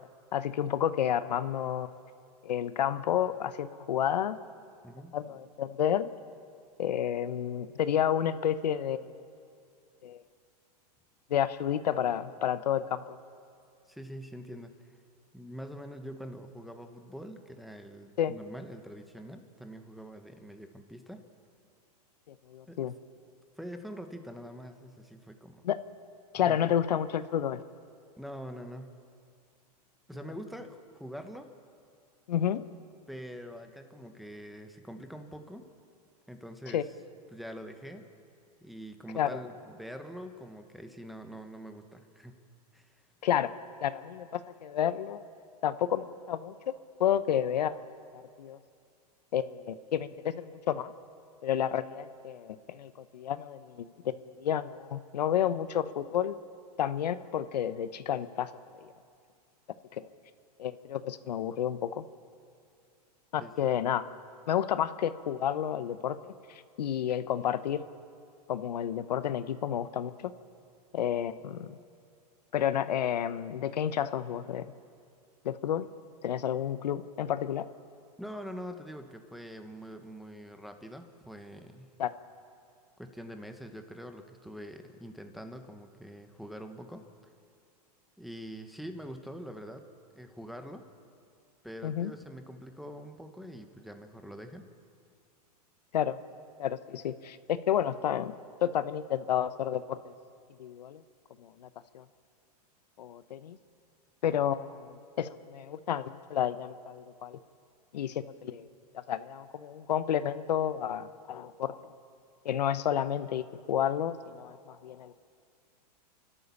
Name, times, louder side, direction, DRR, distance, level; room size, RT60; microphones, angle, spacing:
voice 1, 0.3-1.9 2.4-4.4 5.1-6.1 6.8-9.2 10.0-10.2 11.3-13.2 18.2-18.3 22.3-22.9 25.6-25.8 26.3-27.6 32.3-32.6 36.7-36.8 39.2-39.3 43.2-43.5 43.8-45.2 45.6-46.5 47.0-47.8 48.1-48.6 49.3-50.9 51.4-56.3 56.8-58.5 60.0-60.1 60.6-62.0 63.3-64.0 64.5-67.8 68.5-70.3 70.9-71.8 72.5-74.7 75.4-75.9 76.2-77.7 82.0-82.1 91.8-92.1 95.9-96.2 96.6-98.3 98.6-100.1 100.6-101.0 101.4-101.7 101.9-102.0 103.0-103.6 104.2-107.4 107.9-108.7 108.9-111.8 112.4-115.1, left 10 dB, 90° left, 13 dB, 0.8 m, -30 dB
voice 2, 4.8-5.2 13.9-15.0 15.3-21.3 22.7-22.8 23.6-25.6 26.5-26.6 28.2-29.0 30.1-31.5 33.1-35.7 36.3-36.9 37.3-38.1 38.6-42.4 42.7-43.0 63.4-63.7 78.2-81.9 83.0-87.1 88.2-89.9 90.1-90.8 91.6-94.6, equal, ahead, 5 dB, 1.2 m, -44 dB
29.5 x 12.5 x 7.1 m, 2.3 s
hypercardioid pair, 135°, 20 cm